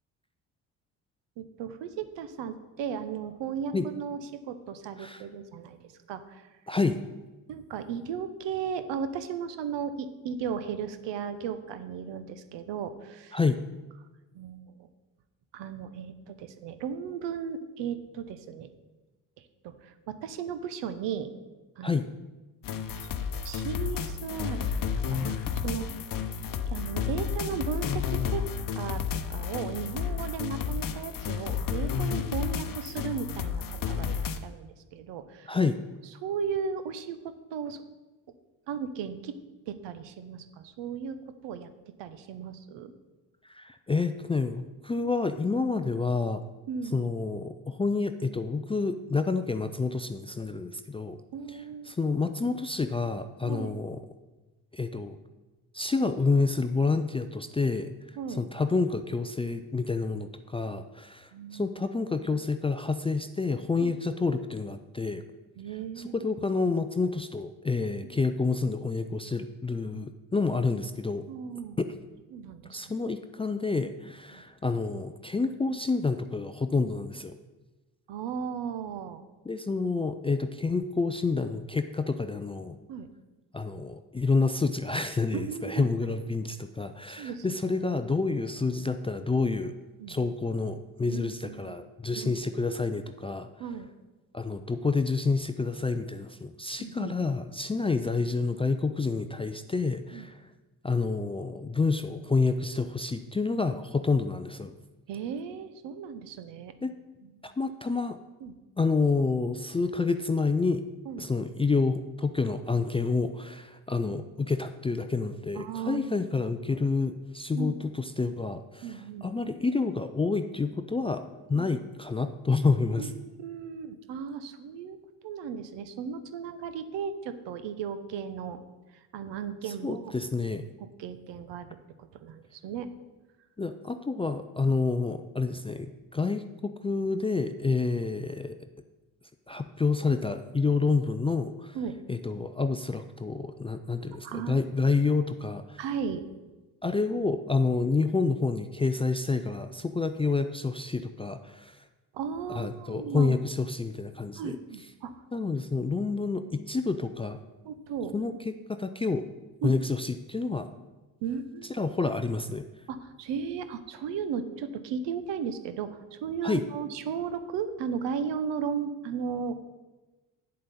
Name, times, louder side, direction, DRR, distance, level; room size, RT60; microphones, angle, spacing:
voice 1, 1.4-5.8 6.1-6.5 7.5-13.4 14.3-14.9 15.5-18.7 19.4-21.3 21.8-22.0 23.0-23.1 23.4-24.8 25.1-25.4 25.6-25.9 26.7-28.4 28.7-35.5 36.2-37.8 38.7-39.3 39.7-41.2 41.4-41.7 42.0-42.9 46.7-47.1 51.3-51.9 53.5-53.8 58.2-58.4 61.3-61.7 63.8-63.9 65.6-66.2 71.3-71.8 72.3-72.8 74.3-74.4 78.1-79.2 82.9-83.1 85.3-85.9 87.2-87.6 90.0-90.3 91.1-91.7 92.1-92.4 93.6-93.9 96.8-97.2 100.1-100.3 105.1-106.7 107.2-107.3 108.4-108.5 111.1-111.3 115.5-116.3 117.5-117.8 118.8-119.3 121.5-121.7 123.0-125.0 125.2-128.6 129.1-130.1 130.8-132.9 141.7-142.0 144.2-144.9 145.8-146.3 152.1-153.4 154.4-155.2 157.6-158.1 159.6-159.7 161.2-161.8 162.9-169.5, right 7 dB, 70° right, 11 dB, 0.9 m, -35 dB
voice 2, 6.7-7.0 13.3-13.6 21.8-22.0 35.5-35.8 43.5-46.4 46.9-51.2 51.9-54.0 54.7-55.2 55.7-57.9 58.3-65.2 66.0-71.3 71.8-71.9 72.7-77.4 79.5-82.8 83.5-89.7 90.1-93.5 94.3-100.4 100.8-104.7 106.8-106.9 107.4-108.2 108.8-110.8 111.2-123.1 129.7-130.6 133.6-138.5 139.5-141.8 142.1-145.8 146.8-151.8 152.5-154.6 155.3-157.4 158.1-159.3 159.6-160.7 161.7-162.7 166.4-166.6, left 4 dB, 15° left, 8 dB, 0.3 m, -28 dB
sound 1, 22.6-34.4, left 7 dB, 45° left, 0.8 m, -31 dB
8.7 x 7.5 x 4.2 m, 1.1 s
hypercardioid pair, 55°, 46 cm